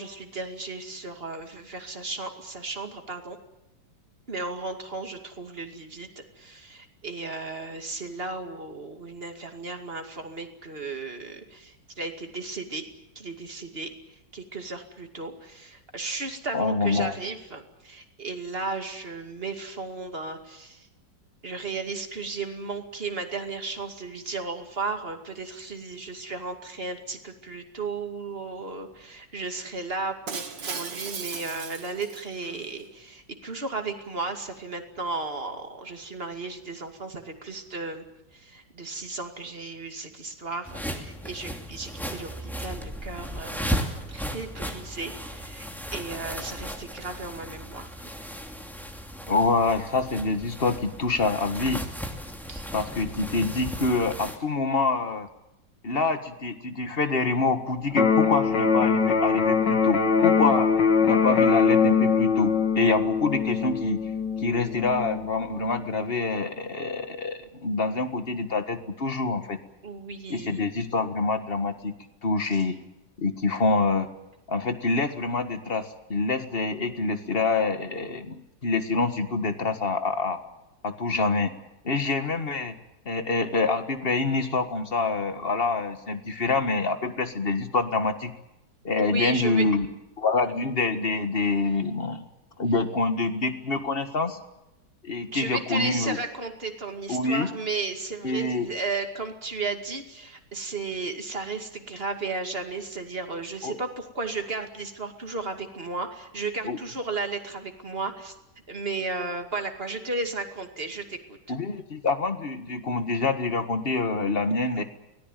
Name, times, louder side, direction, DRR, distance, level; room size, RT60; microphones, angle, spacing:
voice 1, 0.0-3.4 4.3-12.8 13.2-13.9 14.3-20.9 21.4-38.0 38.3-48.0 52.5-52.7 69.8-70.6 72.5-72.6 89.0-89.6 95.3-108.3 108.7-111.6, right 3 dB, 30° right, 5 dB, 2.5 m, -34 dB
voice 2, 16.5-17.1 49.3-51.8 52.7-55.3 55.8-60.7 61.0-64.0 64.4-69.6 70.3-71.9 72.2-72.7 73.2-74.1 74.5-80.4 80.8-81.5 81.8-82.7 83.1-88.3 88.8-89.9 90.2-92.2 92.6-94.4 95.0-96.2 97.1-97.5 98.2-98.7 103.6-103.8 106.6-106.8 111.5-114.8, left 3 dB, 30° left, 9 dB, 1.7 m, -26 dB
Shatter, 30.3-32.7, right 5 dB, 70° right, 2.5 m, -36 dB
sound 1, 40.7-54.4, equal, ahead, 2.6 m, -36 dB
Electric guitar, 57.9-65.9, left 5 dB, 70° left, 2.4 m, -23 dB
24.5 x 18.5 x 9.2 m, 0.93 s
omnidirectional pair, 2.0 m